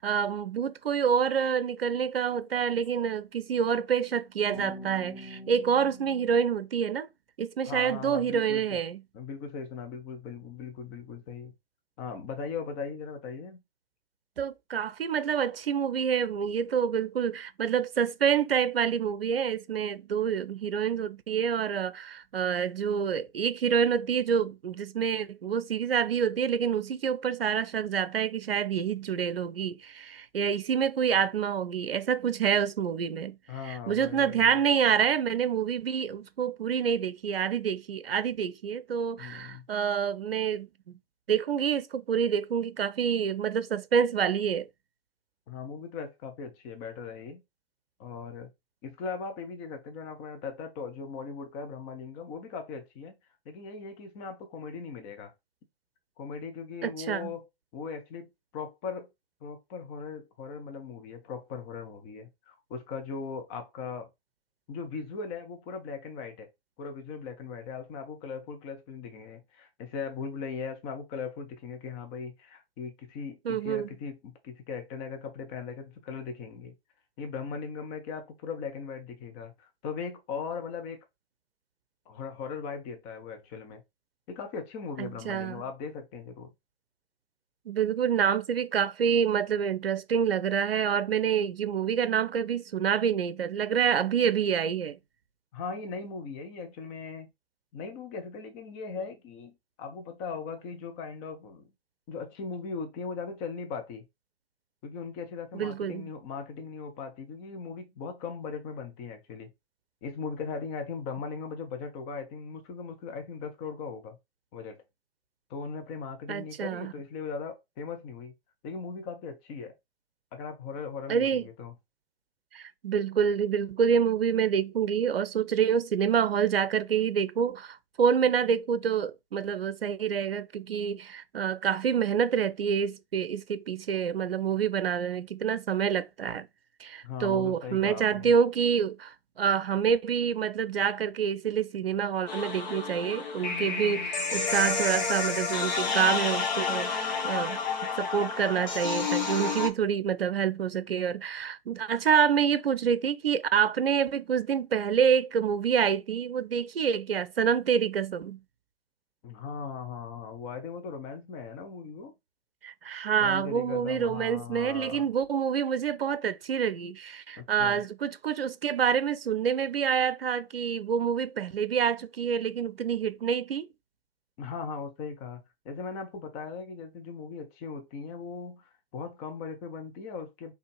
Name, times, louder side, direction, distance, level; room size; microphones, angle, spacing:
voice 1, 0.0-7.1 7.4-9.0 14.4-33.4 33.6-41.0 41.3-44.7 56.8-57.3 73.4-73.9 85.0-85.6 87.7-95.0 105.5-106.1 116.3-116.9 121.1-121.4 122.5-136.5 136.8-147.6 148.0-158.4 162.6-173.7, right 7 dB, 70° right, 0.6 m, -27 dB
sound 1, 2.6-3.1 4.5-6.5, left 1 dB, 75° left, 1.6 m, -44 dB
voice 2, 7.7-8.8 9.1-11.5 12.0-13.6 33.5-34.6 39.2-39.7 45.5-47.4 48.0-48.5 48.8-53.2 53.5-55.3 56.2-57.4 57.7-59.1 59.4-64.1 64.7-66.5 66.8-76.7 77.2-81.0 82.1-83.8 84.3-86.5 95.5-97.3 97.7-101.7 102.1-104.0 104.8-109.5 110.0-114.2 114.5-114.8 115.5-118.3 118.6-119.7 120.3-121.7 137.0-138.3 159.2-162.1 163.2-165.1 167.4-167.8 174.4-180.5, left 5 dB, 10° left, 0.3 m, -39 dB
sound 2, 142.3-149.7, left 5 dB, 45° left, 1.5 m, -30 dB
4.3 x 3.4 x 3.0 m
figure-of-eight pair, 120°, 31 cm